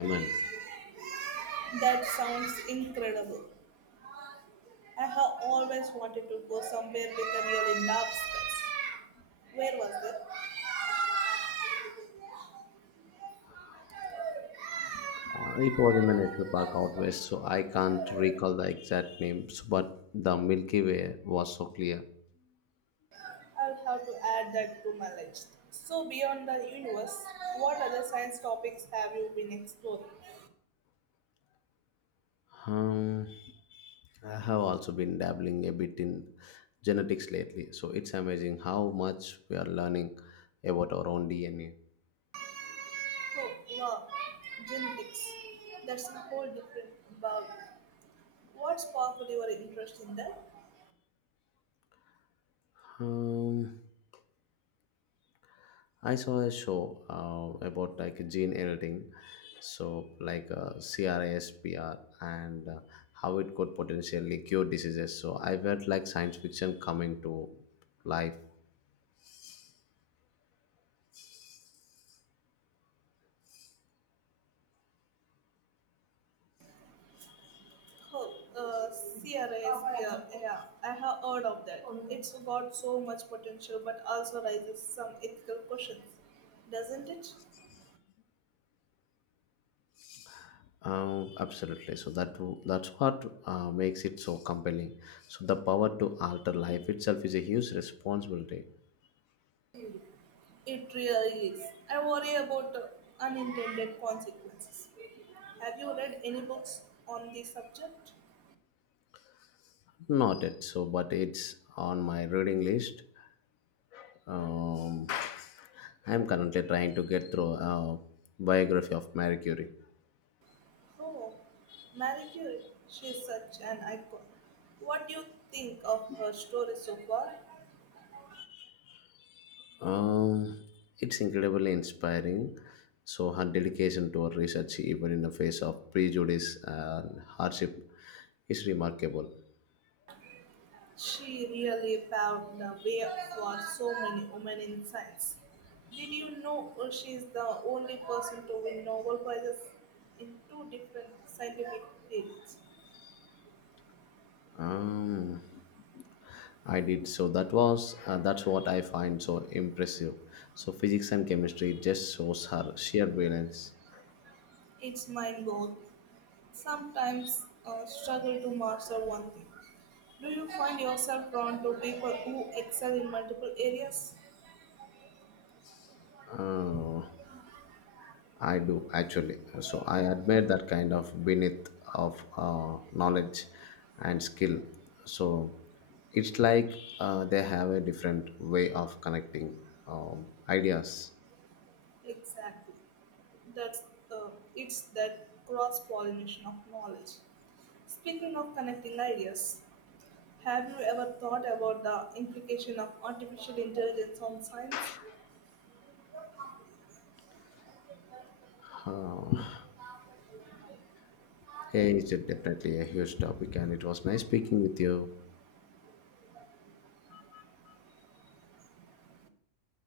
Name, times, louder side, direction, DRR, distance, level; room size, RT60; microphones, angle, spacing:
voice 1, 0.0-3.5 3.8-17.3 17.8-18.4 23.1-30.5 42.3-48.1 48.5-50.9 76.6-87.9 99.7-100.1 100.3-108.1 108.4-108.5 120.9-121.3 121.6-121.7 121.9-128.4 140.1-154.7 155.7-156.7 160.5-160.7 163.8-176.8 177.0-178.4 179.6-180.1 183.7-184.0 185.9-186.2 189.7-190.5 191.3-209.0 209.8-211.9 215.5-219.3, right 7 dB, 75° right, 8 dB, 1.3 m, -37 dB
voice 2, 15.3-22.0 32.5-33.9 34.2-41.7 52.8-53.7 56.0-67.5 68.0-68.3 69.4-69.6 71.2-71.6 78.0-78.1 90.0-98.6 110.1-113.3 113.9-118.0 118.4-119.7 121.7-121.9 123.0-123.3 128.3-129.0 129.4-130.6 131.0-132.8 133.1-137.7 138.0-139.3 145.9-146.1 152.9-153.1 154.5-155.4 156.2-164.0 176.3-177.1 178.4-181.6 181.8-184.6 185.0-185.5 186.1-189.5 189.9-191.1 204.7-205.0 208.6-209.7 211.7-215.1 217.1-217.7, left 10 dB, 75° left, 14 dB, 0.9 m, -32 dB
8.2 x 4.2 x 6.1 m, 0.64 s
omnidirectional pair, 1.5 m